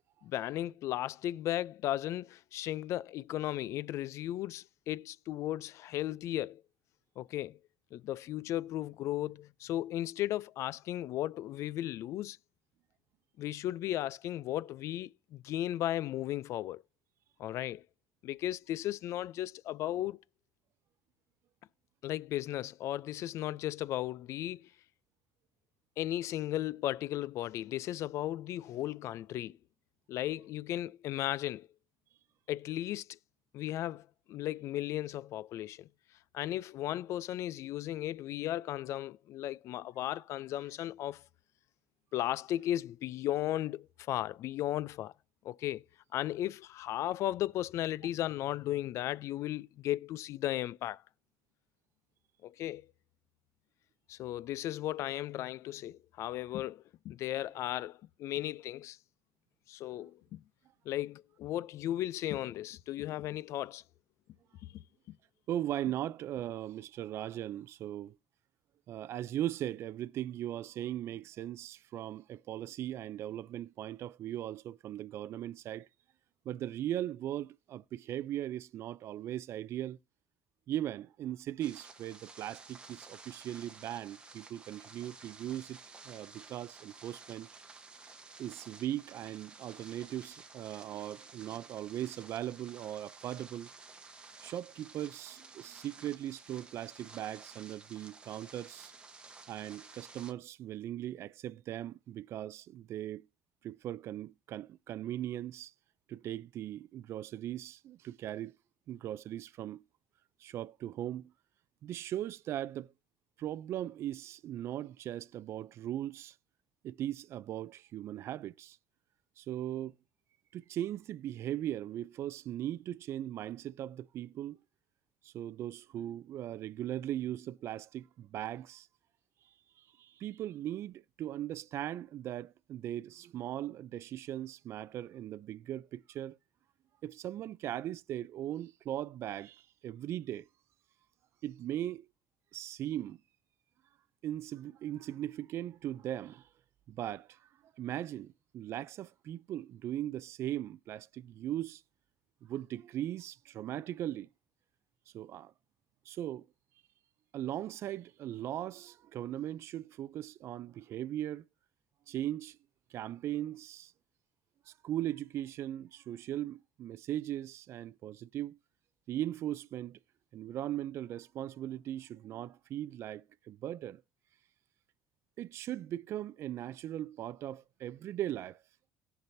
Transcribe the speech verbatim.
Banning plastic bag doesn't shrink the economy, it reduces it towards healthier, okay, the future proof growth. So instead of asking what we will lose, we should be asking what we gain by moving forward. All right, because this is not just about like business, or this is not just about the any single particular body, this is about the whole country. Like you can imagine, at least we have like millions of population, and if one person is using it, we are consum like ma- our consumption of plastic is beyond far beyond far, okay. And if half of the personalities are not doing that, you will get to see the impact, okay. So this is what I am trying to say. However, there are many things. So like what you will say on this, do you have any thoughts? Oh, why not, uh, mister Rajan? So, uh, as you said, everything you are saying makes sense from a policy and development point of view, also from the government side. But the real world of behavior is not always ideal. Even in cities where the plastic is officially banned, people continue to use it uh, because enforcement is weak and alternatives uh, are not always available or affordable. Shopkeepers secretly store plastic bags under the counters, and customers willingly accept them because they prefer con- con- convenience to take the groceries to carry groceries from shop to home. This shows that the problem is not just about rules, it is about human habits. So, to change the behavior, we first need to change mindset of the people. So, those who uh, regularly use the plastic bags, people need to understand that their small decisions matter in the bigger picture. If someone carries their own cloth bag every day, it may seem insig- insignificant to them, but imagine lakhs of people doing the same. Plastic use would decrease dramatically. So, uh, so alongside a laws, government should focus on behavior change campaigns, school education, social messages, and positive reinforcement. Environmental responsibility should not feel like a burden. It should become a natural part of everyday life.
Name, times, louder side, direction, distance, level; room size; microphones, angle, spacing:
voice 1, 0.2-6.6 7.2-7.6 7.9-12.4 13.4-16.8 17.4-17.8 18.2-20.2 22.0-24.7 26.0-29.6 30.1-31.7 32.5-33.2 33.5-35.9 36.3-41.2 42.1-45.1 45.4-45.8 46.1-51.0 52.4-52.9 54.1-59.0 59.7-60.4 60.9-63.8 64.6-65.2, left 13 dB, 55° left, 0.4 m, -35 dB
voice 2, 65.5-68.2 68.9-75.9 76.5-80.0 80.7-85.8 86.0-87.5 88.4-93.7 94.4-98.9 99.5-103.3 103.6-105.7 106.1-108.6 108.9-109.8 110.4-111.3 111.8-112.9 113.4-116.4 116.8-118.8 119.4-120.0 120.5-124.6 125.2-128.9 129.8-136.4 137.0-140.5 141.4-142.1 142.5-143.2 144.2-146.5 146.9-147.5 147.8-151.8 152.4-154.3 155.1-155.5 156.1-156.4 157.3-161.4 162.1-162.6 162.9-163.9 164.7-168.6 169.1-170.0 170.3-174.0 175.4-178.6, right 12 dB, 50° right, 0.4 m, -39 dB
sound 1, 81.6-100.3, right 3 dB, 15° right, 1.2 m, -53 dB
17.5 x 6.0 x 2.7 m
cardioid pair, 125°, 6 cm